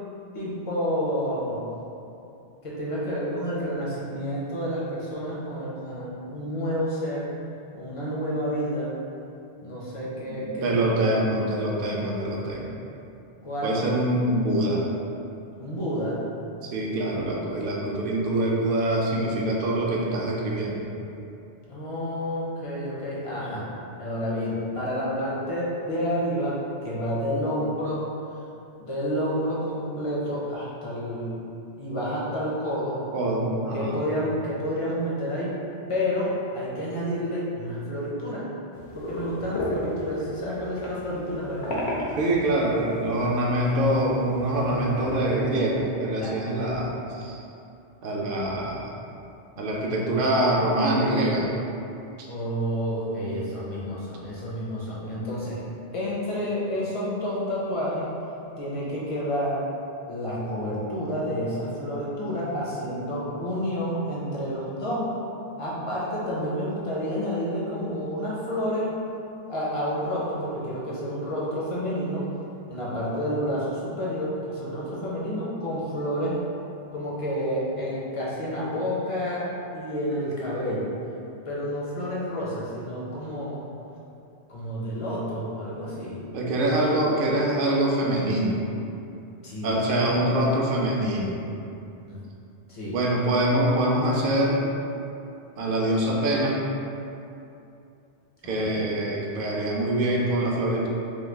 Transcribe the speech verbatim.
tipo que tenga que ver con el renacimiento de las personas, con, con un nuevo ser, con una nueva vida. No sé qué, Te lo qué, temo, te lo temo, te lo temo. Puede cuál, ser un Buda. un Buda. Sí, claro, la, porque la cultura hindú, el Buda significa todo lo que tú estás describiendo. Ok, ok, ajá. Ahora bien, para la parte de arriba, que va del hombro, del hombro completo hasta el, y baja hasta el codo, Codo, ¿qué ajá. podríamos, qué podríamos meter ahí? Pero hay que añadirle una floritura, porque me gustan las florituras. ¿Sí sabes cuáles son las florituras, verdad? Sí, claro, los ornamentos, unos ornamentos de griegos que le hacían la, a la, a la arquitectura romana, griega. Ok, esos mismos son, esos mismos son. Entonces, entre esos dos tatuajes tiene que quedar la cobertura de esa floritura haciendo unión entre los dos. Aparte, también me gustaría añadirle como unas flores a, a un rostro, porque quiero que sea un rostro femenino en la parte del brazo superior, que sea un rostro femenino con flores como que en, casi en la boca y en el cabello, pero no flores rosas, sino como, como de loto o algo así. Eh, ¿Quieres algo, quieres algo femenino? O Sí, sea, un rostro femenino. mm, sí. Bueno, podemos, podemos hacer a la diosa Atena, Ok. que quedaría muy bien con la floritura.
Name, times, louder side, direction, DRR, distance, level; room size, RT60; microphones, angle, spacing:
voice 1, 0.3-1.7 2.6-7.3 7.7-8.9 9.6-11.0 13.4-13.7 15.6-16.2 21.7-23.7 24.0-28.0 28.8-31.4 31.8-33.0 33.7-35.5 35.9-38.5 38.9-41.8 46.2-46.3 52.3-55.6 55.9-58.1 58.6-59.6 60.1-65.1 65.6-68.9 69.5-72.2 72.7-76.4 76.9-80.9 81.5-83.7 84.5-86.2 89.4-89.8 92.1-92.2 92.7-93.0 98.6-98.9, equal, 45° left, -7 dB, 0.4 m, -29 dB
voice 2, 10.3-12.8 13.6-14.8 16.6-20.9 33.1-34.0 42.2-47.4 48.0-48.9 49.6-51.5 52.2-52.3 86.3-88.6 89.6-91.4 92.9-94.6 95.6-96.6 98.4-100.9, right 1 dB, 60° right, -2 dB, 0.7 m, -24 dB
sound 1, 38.7-45.3, left 1 dB, 75° left, 0.9 m, -35 dB
3.0 x 2.2 x 3.3 m, 2.7 s
omnidirectional pair, 1.1 m